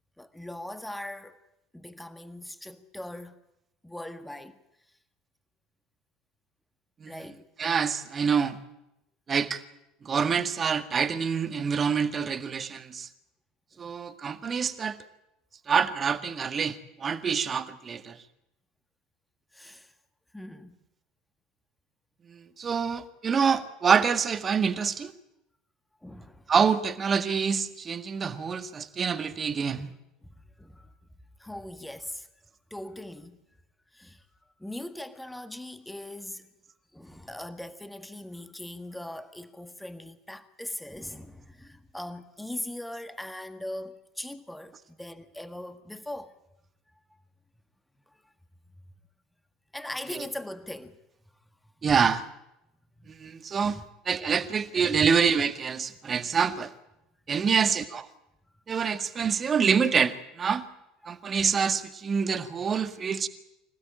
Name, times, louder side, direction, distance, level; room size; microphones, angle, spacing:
voice 1, 0.2-1.4 1.7-3.4 3.8-4.6 7.1-7.5 19.5-19.9 20.3-20.8 22.9-23.0 26.0-26.5 29.7-29.8 30.2-30.3 30.6-30.9 31.4-32.3 32.7-33.4 33.9-34.2 34.6-36.5 36.9-46.3 48.1-48.2 49.7-51.0 53.0-53.1 53.7-53.8 55.0-55.1 57.4-57.7 61.0-61.1, left 1 dB, 5° left, 1.7 m, -40 dB
voice 2, 7.6-8.6 9.3-9.6 10.0-13.1 13.8-15.0 15.7-18.2 22.3-25.1 26.5-29.9 50.1-50.2 51.8-52.2 53.1-53.8 54.1-56.7 57.3-58.1 58.7-60.6 61.1-63.3, right 6 dB, 30° right, 1.8 m, -26 dB
25.5 x 16.5 x 9.0 m
figure-of-eight pair, 70°, 0 cm